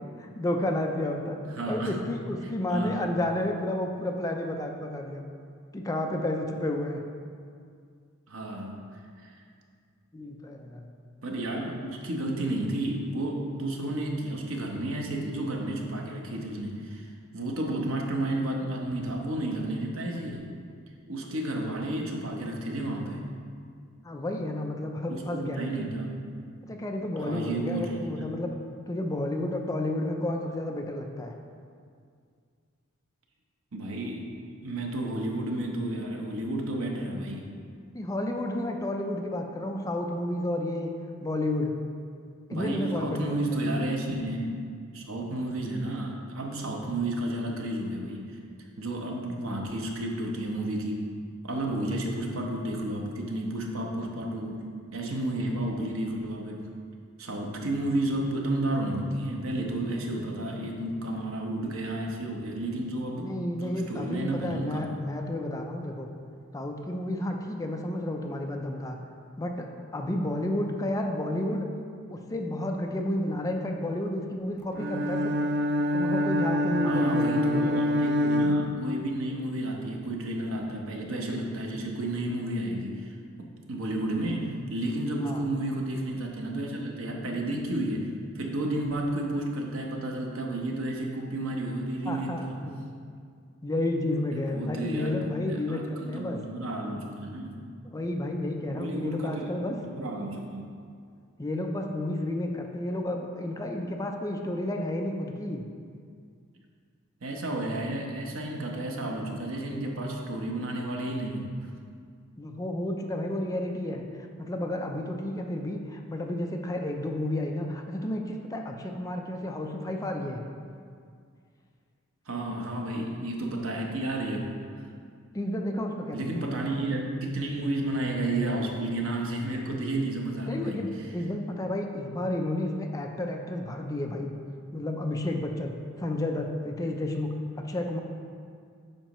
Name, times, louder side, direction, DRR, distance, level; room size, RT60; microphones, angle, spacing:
voice 1, 0.2-1.4 1.6-5.2 5.7-7.0 10.1-10.8 24.0-25.9 26.6-28.6 28.9-31.3 37.9-40.9 41.2-41.7 42.5-43.4 63.2-66.1 66.5-69.0 69.4-71.6 72.1-75.4 75.9-77.8 85.2-85.5 92.0-93.0 93.6-96.4 97.8-99.8 101.4-105.6 112.4-114.0 114.4-120.4 125.3-126.4 130.5-134.3 134.7-135.7 136.0-138.0, left 1 dB, 15° left, 3 dB, 0.5 m, -31 dB
voice 2, 1.5-1.9 2.7-3.1 8.3-9.4 11.2-17.1 17.3-20.5 21.1-23.2 25.1-26.2 27.2-28.4 33.7-34.3 34.6-37.5 42.5-44.6 44.9-48.3 48.8-51.0 51.4-54.6 54.9-56.6 57.2-64.9 76.8-88.1 88.3-92.6 94.3-97.6 98.7-99.4 99.7-100.6 107.2-111.5 122.3-124.6 126.1-130.8, right 1 dB, 80° right, 1 dB, 0.9 m, -32 dB
Bowed string instrument, 74.7-79.3, left 1 dB, 55° right, 0.4 m, -26 dB
8.8 x 5.5 x 3.1 m, 2.2 s
head